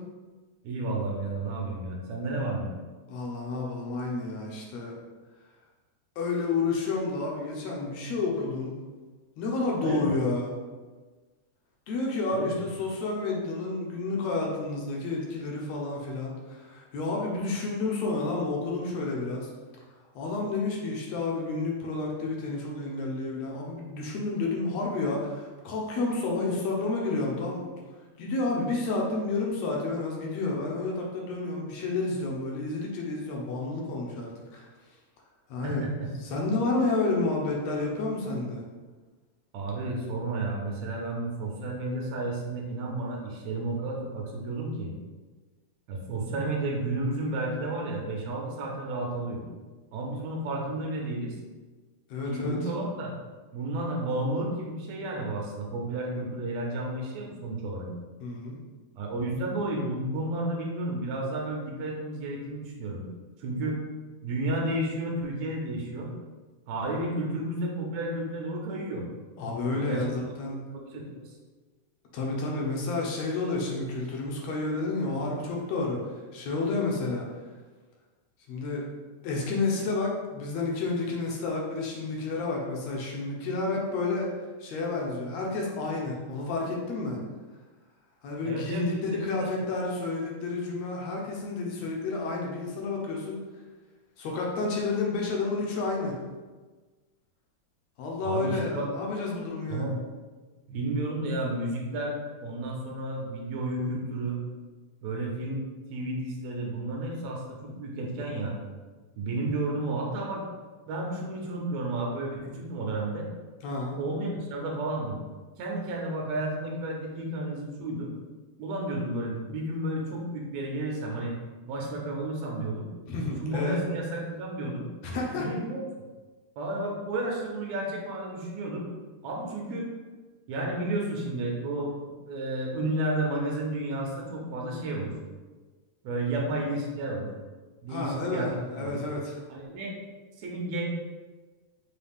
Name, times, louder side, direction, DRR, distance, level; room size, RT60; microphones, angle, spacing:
voice 1, 0.6-2.7 9.8-10.1 12.3-12.6 35.6-36.1 39.5-44.9 45.9-49.5 49.9-51.3 52.3-53.1 53.5-57.9 59.0-63.0 63.4-63.8 64.2-66.1 66.7-69.1 69.7-70.1 70.7-71.3 88.4-88.8 89.4-89.5 98.2-98.9 99.7-99.9 100.7-104.4 105.0-108.6 109.2-110.5 110.9-113.3 114.0-115.2 115.6-118.1 118.6-121.4 121.7-122.9 123.4-124.9 125.3-125.8 126.6-128.9 129.2-129.9 130.5-135.1 136.0-137.3 137.8-139.0 139.5-139.9 140.4-140.8, right 2 dB, 70° right, -1 dB, 1.9 m, -32 dB
voice 2, 3.1-4.9 6.2-8.7 9.4-10.5 11.9-19.5 20.2-27.7 28.2-34.7 35.5-35.9 36.2-38.6 52.1-52.7 58.2-58.6 69.4-70.6 72.1-76.0 76.3-77.2 78.5-78.8 79.2-84.3 84.6-87.2 88.2-93.4 94.2-96.2 98.0-99.9 113.6-114.0 123.1-123.8 125.0-125.5 137.9-139.4, left 3 dB, 75° left, -1 dB, 1.7 m, -30 dB
5.6 x 2.3 x 3.4 m, 1.3 s
omnidirectional pair, 3.4 m